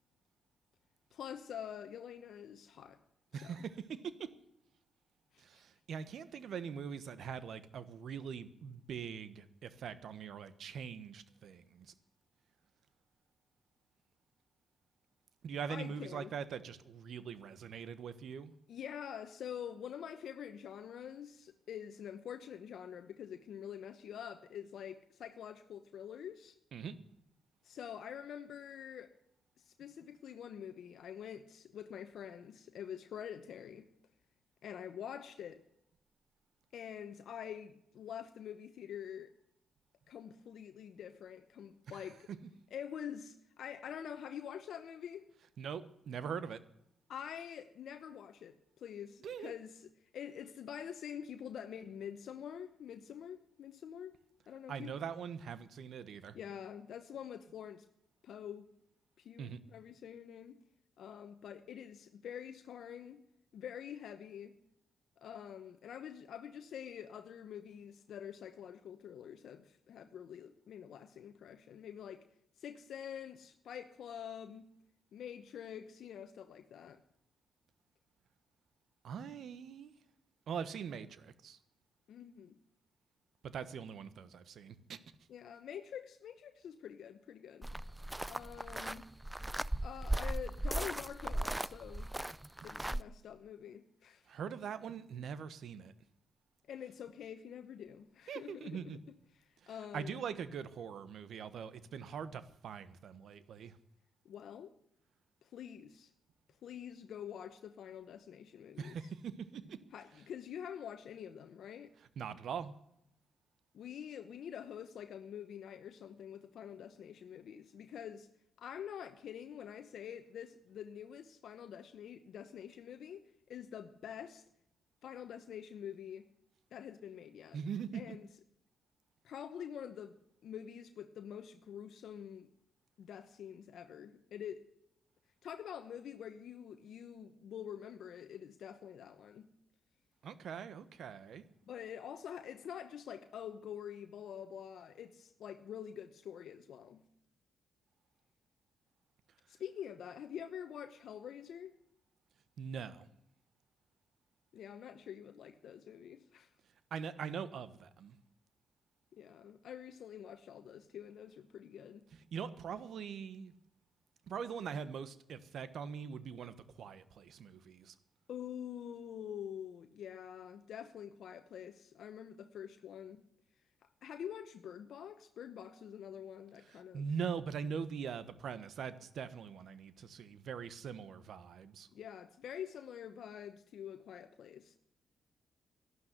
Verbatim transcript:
Plus, uh, Yelena is hot. So. Yeah, I can't think of any movies that had like a really big effect on me or like changed things. Do you have any I movies can. like that that just really resonated with you? Yeah, so one of my favorite genres is an unfortunate genre because it can really mess you up, is like psychological thrillers. Mm-hmm. So I remember specifically one movie. I went with my friends. It was Hereditary. And I watched it. And I left the movie theater completely different. Com- like, it was... I, I don't know. Have you watched that movie? Nope. Never heard of it. I never watch it, please. Because it, it's by the same people that made Midsommar. Midsommar? Midsommar? I don't know. I know that one. Haven't seen it either. Yeah. That's the one with Florence Poe. Pugh, mm-hmm. However you say her name. Um, but it is very scarring, very heavy. Um, and I would I would just say other movies that are psychological thrillers have, have really made a lasting impression. Maybe like Sixth Sense, Fight Club, Matrix, you know, stuff like that. I... Well, I've seen Matrix. Mm-hmm. But that's the only one of those I've seen. Yeah, Matrix Matrix is pretty good, pretty good. Um, uh, Donnie Darko also is a messed up movie. Heard of that one, never seen it. And it's okay if you never do. um, I do like a good horror movie, although it's been hard to find them lately. Well, please, please go watch the Final Destination movies. Because you haven't watched any of them, right? Not at all. We we need to host like a movie night or something with the Final Destination movies, because I'm not kidding when I say this. The newest Final Destina- Destination movie is the best Final Destination movie that has been made yet, and probably one of the movies with the most gruesome death scenes ever. It is talk about a movie where you you will remember it. It is definitely that one. Okay, okay. But it also, it's not just like, oh, gory, blah, blah, blah. It's like really good story as well. Speaking of that, have you ever watched Hellraiser? No. Yeah, I'm not sure you would like those movies. I know, I know of them. Yeah, I recently watched all those too, and those are pretty good. You know what, probably, probably the one that had most effect on me would be one of the Quiet Place movies. Ooh, yeah, definitely Quiet Place. I remember the first one. Have you watched Bird Box? Bird Box was another one that kind of... No, but I know the uh, the premise. That's definitely one I need to see. Very similar vibes. Yeah, it's very similar vibes to A Quiet Place.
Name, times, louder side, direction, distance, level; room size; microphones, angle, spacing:
voice 1, 1.1-3.0 3.3-3.6 5.3-5.6 15.7-16.3 18.7-26.5 27.6-29.1 29.6-33.9 34.6-35.6 36.7-39.3 40.1-42.3 42.7-45.3 47.1-54.1 54.5-54.9 56.3-57.9 58.2-58.7 59.2-60.6 61.0-63.2 63.5-64.6 65.2-72.3 72.6-74.7 75.1-77.0 82.1-82.6 85.3-87.7 88.3-89.1 89.8-92.1 92.6-94.3 96.7-99.0 99.7-100.2 104.2-104.7 105.4-106.1 106.6-109.0 109.9-111.9 113.7-118.3 118.6-124.4 125.0-126.3 126.7-127.6 127.9-128.3 129.2-130.2 130.4-132.5 133.0-134.6 135.4-139.5 141.7-147.0 149.5-151.7 154.5-156.5 159.1-162.1 168.3-173.3 174.0-177.1 181.9-184.8, left 9 dB, 70° left, 0.9 m, -46 dB
voice 2, 3.3-4.3 5.4-11.9 15.4-18.5 26.7-26.9 41.9-42.4 45.6-46.6 49.2-49.5 54.7-56.4 59.4-59.6 79.0-79.9 80.5-81.6 83.4-85.0 94.3-95.9 98.3-99.0 99.6-103.8 108.8-109.8 112.2-112.7 127.5-128.2 140.2-141.4 152.6-153.1 156.9-158.2 162.3-163.5 164.3-167.9 176.6-181.9, right 7 dB, 70° right, 1.3 m, -42 dB
sound 1, 87.6-93.0, right 1 dB, 10° right, 0.6 m, -37 dB
13.0 x 12.0 x 8.0 m
supercardioid pair, 65°, 0 cm